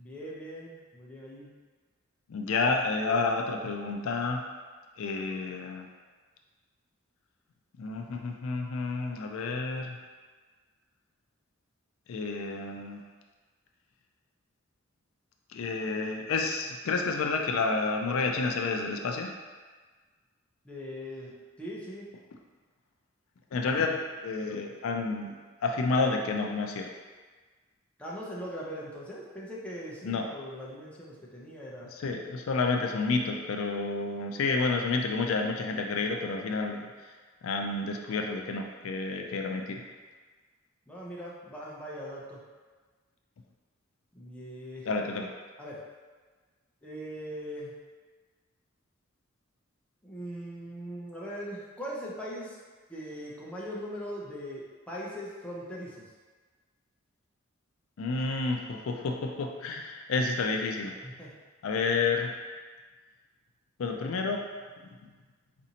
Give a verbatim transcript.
Bien, bien, muy bien ahí. Ya, eh, ahora otra pregunta. Eh, a ver. Eh, eh, ¿es, ¿crees que es verdad que la muralla china se ve desde el espacio? Eh, sí, sí. En realidad eh, han afirmado de que no, no es cierto. Ah, no se logra ver entonces. Pensé que sí, No, por las dimensiones que tenía era. sí, solamente es un mito, pero sí, bueno, es un mito que mucha, mucha gente ha creído, pero al final han descubierto de que no, que, que era mentira. No, mira, va, vaya dato. Y, Dale, te toca. a ver, eh, mm, a ver, ¿cuál es el país que, con mayor número de países fronterizos? Mm, ese está difícil. A ver, bueno, primero,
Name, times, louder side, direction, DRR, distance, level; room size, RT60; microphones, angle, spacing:
voice 1, 0.0-1.5 20.6-22.1 28.0-31.9 40.9-42.4 44.1-44.9 45.6-45.8 46.8-47.7 50.0-52.6 52.9-56.0 61.0-61.3, equal, 5° left, -6 dB, 0.6 m, -40 dB
voice 2, 2.3-4.4 5.0-5.9 7.8-10.0 12.1-13.0 15.5-19.3 23.5-25.3 25.6-26.9 30.0-30.3 31.9-36.9 37.4-39.8 44.8-45.3 58.0-60.9 61.6-62.3 63.8-64.4 64.8-64.9, left 3 dB, 90° left, 2 dB, 0.4 m, -30 dB
4.1 x 2.6 x 2.8 m, 1.4 s
head